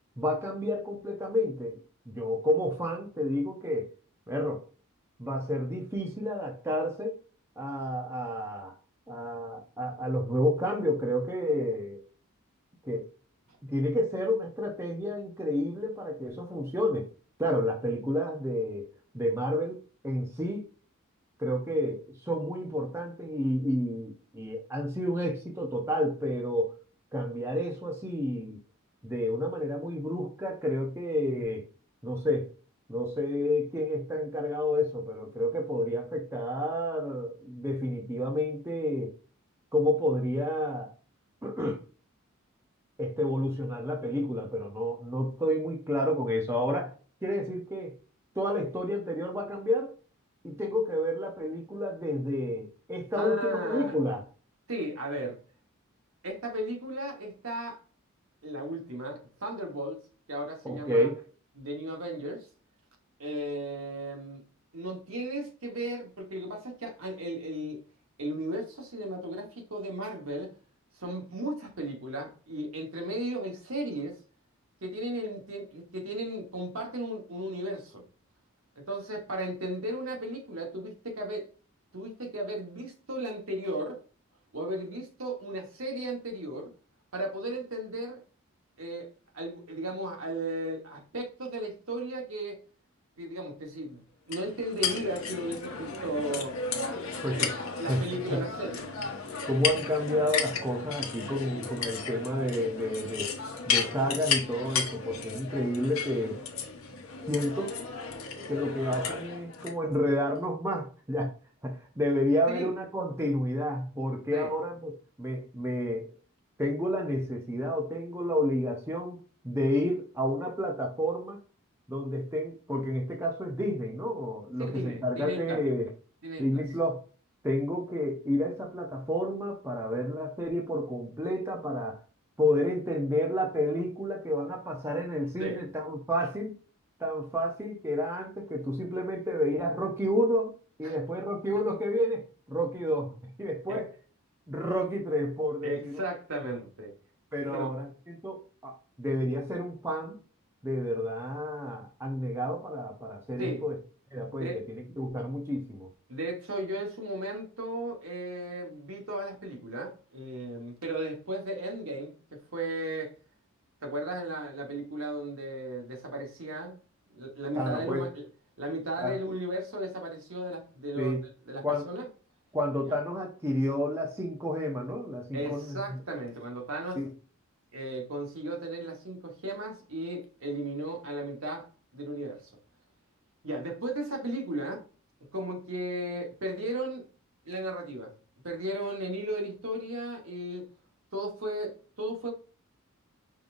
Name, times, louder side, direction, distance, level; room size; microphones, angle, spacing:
voice 1, 0.2-1.8 2.1-3.9 4.3-4.6 5.2-7.1 7.6-8.7 9.1-12.0 12.8-13.1 13.6-17.1 17.4-18.8 19.1-20.7 21.4-26.7 27.1-28.6 29.0-31.7 32.0-32.5 32.9-39.1 39.7-40.9 41.4-41.8 43.0-46.9 47.2-47.9 48.4-49.9 50.4-54.2 60.6-61.2 97.2-97.5 97.9-98.4 99.4-103.4 103.7-106.4 107.3-107.8 108.5-114.9 115.2-116.2 116.6-121.4 121.9-125.9 126.4-127.0 127.4-132.0 132.4-136.6 137.0-142.2 142.5-143.9 144.5-146.0 147.3-150.2 150.6-153.8 154.1-155.9 167.5-168.1 169.0-169.2 171.0-171.2 171.6-171.9 172.5-176.0 177.0-177.1, left 1 dB, 10° right, 0.8 m, -30 dB
voice 2, 53.2-54.0 54.7-55.4 56.2-57.8 58.4-60.0 60.3-61.1 61.6-62.5 63.2-64.4 64.7-67.8 68.2-70.5 71.0-74.2 74.8-78.0 78.8-81.5 81.9-84.0 84.5-86.7 87.1-88.2 88.8-89.1 89.3-92.6 93.2-94.0 94.3-96.6 97.3-97.5 97.8-98.8 112.5-112.7 114.3-114.5 124.6-125.6 126.2-126.6 135.4-135.6 140.8-141.0 143.7-143.8 145.6-146.9 147.4-147.7 153.4-153.6 154.3-154.6 156.1-163.1 163.8-166.8 167.1-168.3 168.6-171.2 171.5-172.1 172.8-172.9 175.3-177.0 177.7-182.4 183.4-184.8 185.3-187.0 187.4-188.1 188.4-190.7 191.1-192.3, right 1 dB, 75° right, 1.4 m, -35 dB
sound 1, 94.3-109.7, left 5 dB, 70° left, 0.9 m, -34 dB
5.4 x 3.4 x 2.6 m
head